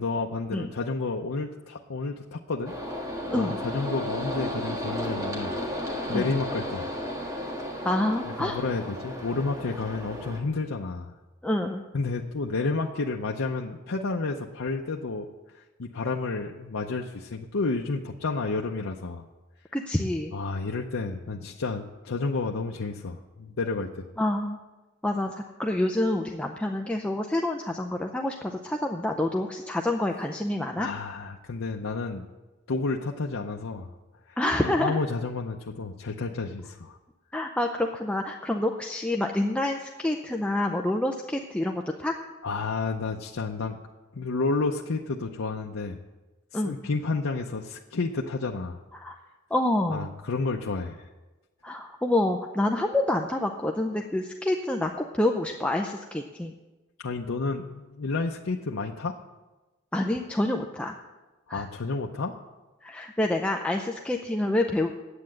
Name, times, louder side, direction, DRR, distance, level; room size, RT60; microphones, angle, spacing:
voice 1, 0.0-2.7 3.3-7.0 8.3-11.1 11.9-15.3 15.5-19.3 20.3-24.1 30.8-32.3 32.7-33.9 34.3-37.0 42.4-43.8 44.1-46.0 46.5-48.8 49.9-51.1 57.0-59.2 61.5-62.4, left 3 dB, 80° left, 0 dB, 0.7 m, -31 dB
sound 1, 2.7-10.4, equal, 15° right, 1.6 m, -33 dB
voice 2, 7.8-8.6 11.4-11.8 19.7-20.3 24.2-24.6 25.0-30.9 34.4-35.0 37.3-42.1 46.5-46.8 48.9-49.2 49.5-50.1 51.6-56.5 59.9-61.0 61.5-61.7 62.8-64.9, left 1 dB, 5° left, 2 dB, 0.5 m, -27 dB
9.8 x 8.5 x 7.7 m, 1.1 s
head